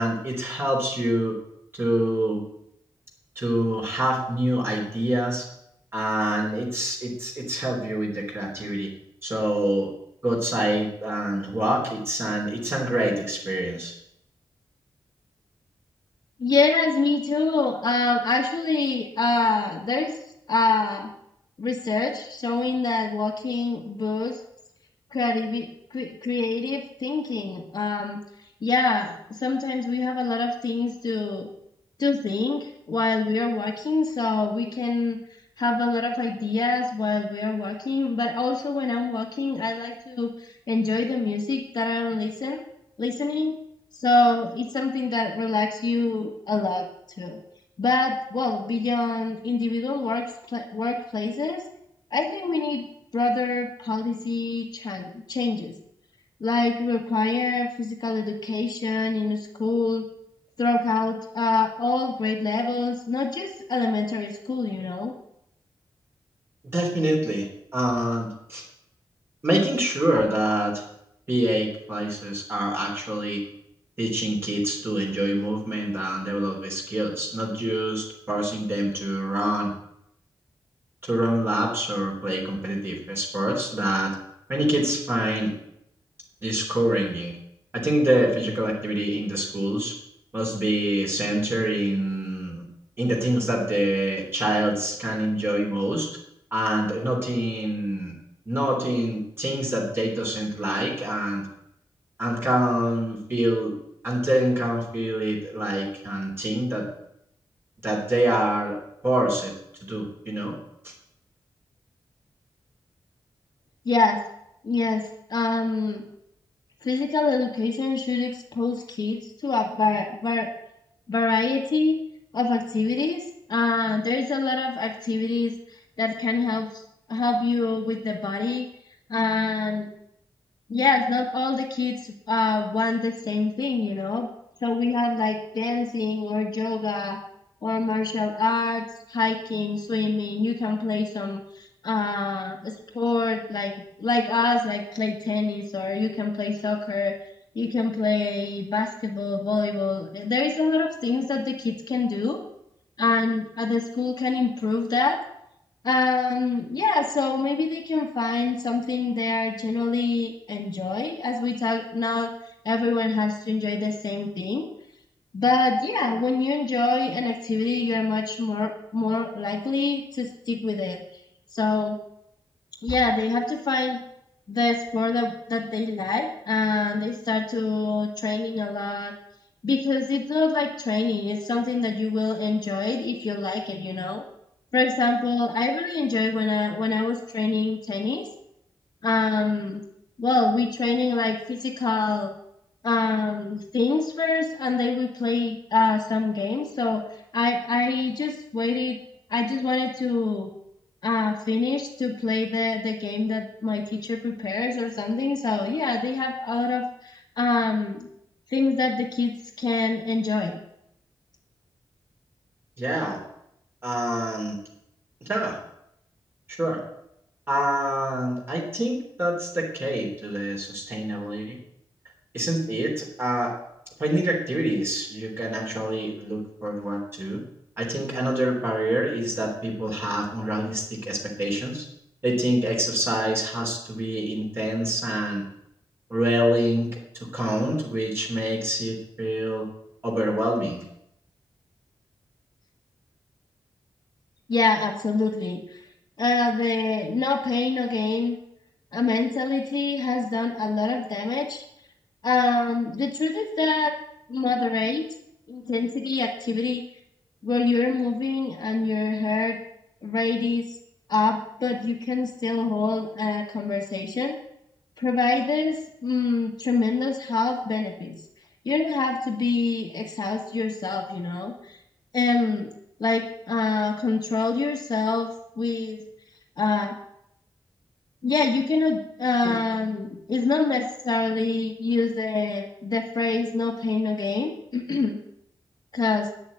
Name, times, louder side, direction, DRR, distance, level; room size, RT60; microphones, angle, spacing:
voice 1, 0.0-1.4 1.7-2.4 3.4-5.5 5.9-8.9 9.2-9.9 10.2-14.0 66.6-67.5 67.7-68.6 69.4-70.8 71.3-73.4 74.0-79.7 81.0-84.2 84.5-85.5 86.4-87.4 87.7-89.9 90.3-92.7 93.0-96.1 96.5-98.1 98.5-101.5 102.2-103.8 104.0-106.9 107.8-108.8 109.0-109.5 109.8-110.6 110.8-110.9 212.8-213.2 213.8-214.6 215.2-215.6 216.5-216.8 217.5-221.6 222.3-223.5 224.0-227.4 227.8-231.9 232.2-235.5 236.1-239.7 240.0-240.8 279.4-279.6, right 1 dB, 30° right, -1 dB, 3.5 m, -26 dB
voice 2, 16.4-20.1 20.5-21.1 21.6-24.4 25.1-28.2 28.6-31.5 32.0-35.2 35.6-42.6 43.0-43.6 43.9-46.9 47.2-47.4 47.8-51.6 52.1-52.8 53.1-55.7 56.4-60.0 60.6-65.1 113.8-114.2 114.6-116.0 116.8-120.5 121.1-122.0 122.3-123.2 123.5-125.5 126.0-126.8 127.1-128.7 129.1-129.9 130.7-134.3 134.6-137.2 137.6-147.2 147.5-152.4 153.0-155.2 155.8-162.3 162.6-164.7 165.3-171.0 171.5-172.0 172.8-174.0 174.5-179.1 179.6-184.2 184.7-188.3 189.0-189.8 190.2-192.3 192.8-197.0 197.3-199.0 199.3-200.5 201.0-208.1 208.5-210.6 244.5-245.8 246.2-248.4 248.9-251.6 252.2-253.9 254.3-255.1 255.5-256.8 257.4-259.6 260.0-260.7 261.1-264.4 265.0-268.2 268.6-271.7 272.1-272.7 273.0-275.3 275.6-276.0 276.6-276.9 278.2-285.2 285.9-286.3, left 3 dB, 60° left, 2 dB, 1.7 m, -25 dB
10.0 x 6.9 x 8.7 m, 0.77 s
wide cardioid pair, 155°, 8 cm